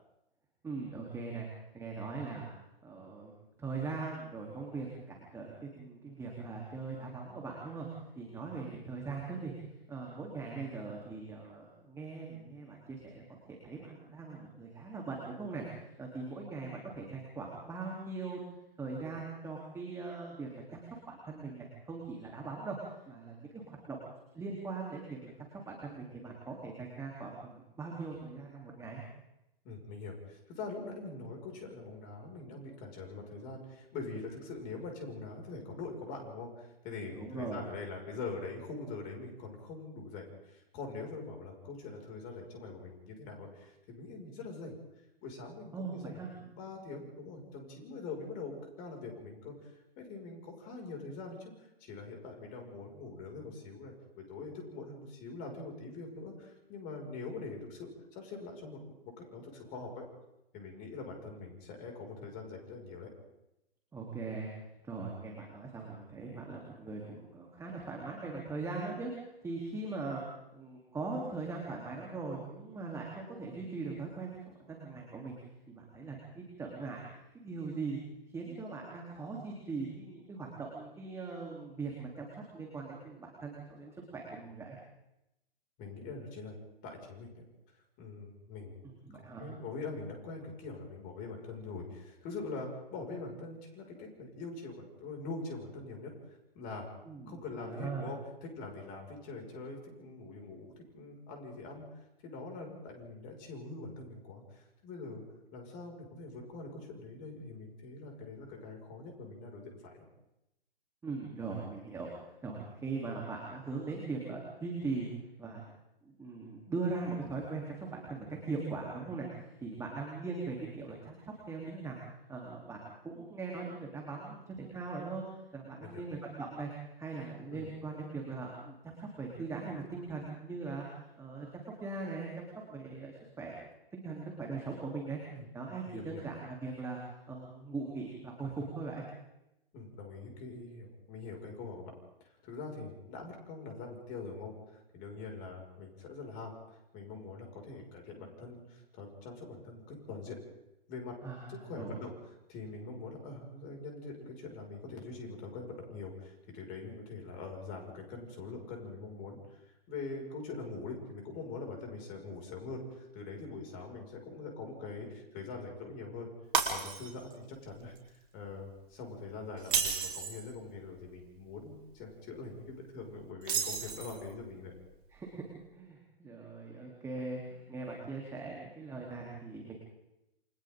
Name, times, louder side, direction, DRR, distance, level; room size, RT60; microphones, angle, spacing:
voice 1, 0.6-1.5 1.7-2.5 2.8-3.3 3.6-7.9 8.1-9.5 9.9-13.4 13.6-18.4 18.8-24.0 24.3-29.0 37.1-37.6 45.7-46.3 63.9-64.5 64.8-69.1 69.4-70.2 70.5-75.3 75.7-77.0 77.3-78.0 78.3-84.8 88.8-89.5 97.1-98.1 111.0-115.1 115.4-115.6 116.0-122.0 122.3-126.7 127.0-133.5 133.9-135.2 135.5-139.0 151.2-152.0 175.1-175.4 175.7-179.8, right 4 dB, 10° right, -2 dB, 3.4 m, -40 dB
voice 2, 29.6-44.8 45.2-51.5 51.8-60.0 60.5-63.1 85.8-86.5 86.8-87.4 88.0-88.8 89.1-96.9 97.3-101.9 102.2-105.2 105.5-110.0 125.8-126.0 127.5-127.7 135.3-135.5 135.8-136.2 139.7-141.9 142.2-150.4 150.9-151.1 151.5-152.1 152.5-166.3 166.7-174.7, left 3 dB, 30° left, 2 dB, 6.0 m, -43 dB
Shatter, 166.5-167.3 167.7-168.0 169.6-170.4 173.4-174.3, right 6 dB, 55° right, 4.6 m, -32 dB
29.0 x 25.5 x 3.9 m, 0.89 s
figure-of-eight pair, 130°, 30 cm